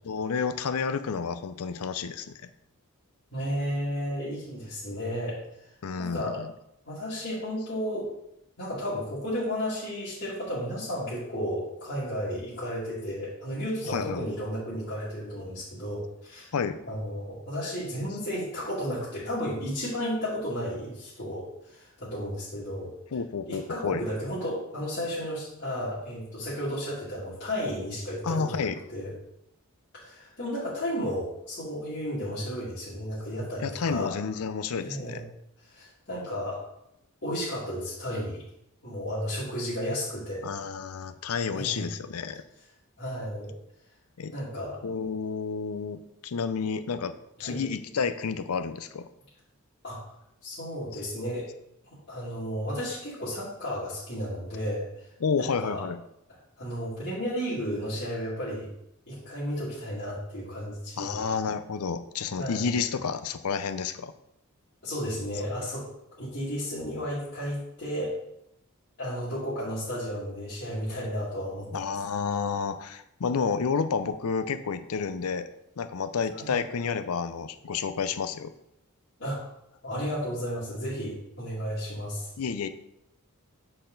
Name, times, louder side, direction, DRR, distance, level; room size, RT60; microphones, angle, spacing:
voice 1, 0.0-2.4 5.8-6.5 13.8-14.2 16.5-16.8 23.1-24.0 28.2-28.8 33.6-35.2 40.4-42.4 44.2-44.3 44.8-47.1 47.4-49.1 55.2-56.0 61.0-64.1 71.7-75.5 75.8-78.5 82.4-82.7, left 5 dB, 70° left, 11 dB, 0.5 m, -30 dB
voice 2, 3.3-5.7 6.0-6.4 6.9-8.1 8.6-16.5 16.9-22.9 23.5-28.7 28.9-29.1 29.9-34.1 34.8-35.2 35.6-36.6 37.2-38.4 38.8-40.4 41.5-41.8 43.0-43.5 44.3-44.8 47.4-47.6 49.8-50.0 50.4-51.5 52.1-55.1 55.6-55.8 56.6-58.7 59.1-61.3 62.4-62.7 64.8-65.9 66.2-68.1 69.0-71.7 76.3-76.5 79.2-79.5 79.8-82.3, equal, 50° left, -10 dB, 2.2 m, -33 dB
7.9 x 4.3 x 3.8 m, 0.80 s
head